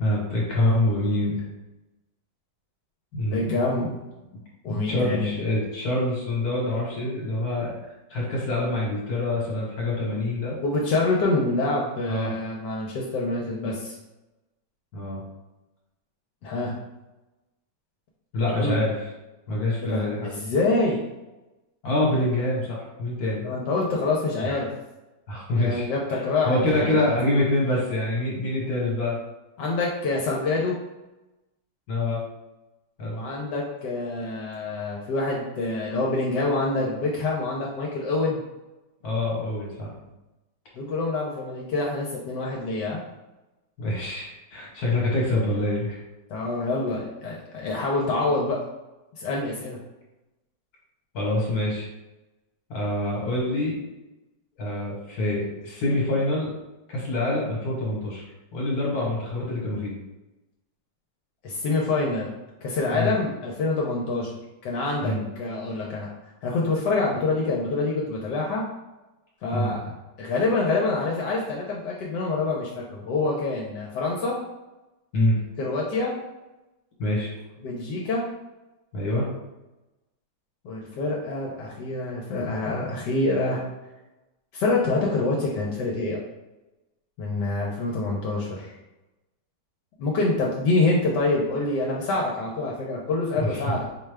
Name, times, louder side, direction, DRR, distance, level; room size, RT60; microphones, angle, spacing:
voice 1, 0.0-1.4 3.1-3.6 4.7-7.8 8.1-10.6 12.1-12.3 14.9-15.2 18.3-18.9 19.5-20.3 21.8-23.5 24.4-24.6 25.3-29.2 31.9-32.2 33.0-33.2 39.0-40.0 43.8-46.0 51.1-51.9 52.7-53.8 54.6-56.5 56.9-58.2 58.5-59.9 62.9-63.1 65.0-65.2 69.5-69.7 75.1-75.4 77.0-77.3 78.9-79.3 93.3-93.6, left 1 dB, 60° left, -4 dB, 1.4 m, -26 dB
voice 2, 3.3-3.9 4.6-5.3 10.6-14.0 16.4-16.7 18.6-18.8 19.8-21.0 23.4-24.7 25.5-26.9 29.6-30.7 33.1-38.4 40.8-43.0 46.3-48.6 49.2-49.8 61.4-62.3 62.6-64.3 64.6-66.1 66.4-68.6 69.4-69.8 70.2-74.4 75.6-76.1 77.6-78.2 80.6-83.6 84.5-86.2 87.2-88.8 90.0-93.9, left 3 dB, 75° left, -2 dB, 1.2 m, -26 dB
4.7 x 2.2 x 3.2 m, 1.0 s
omnidirectional pair, 1.9 m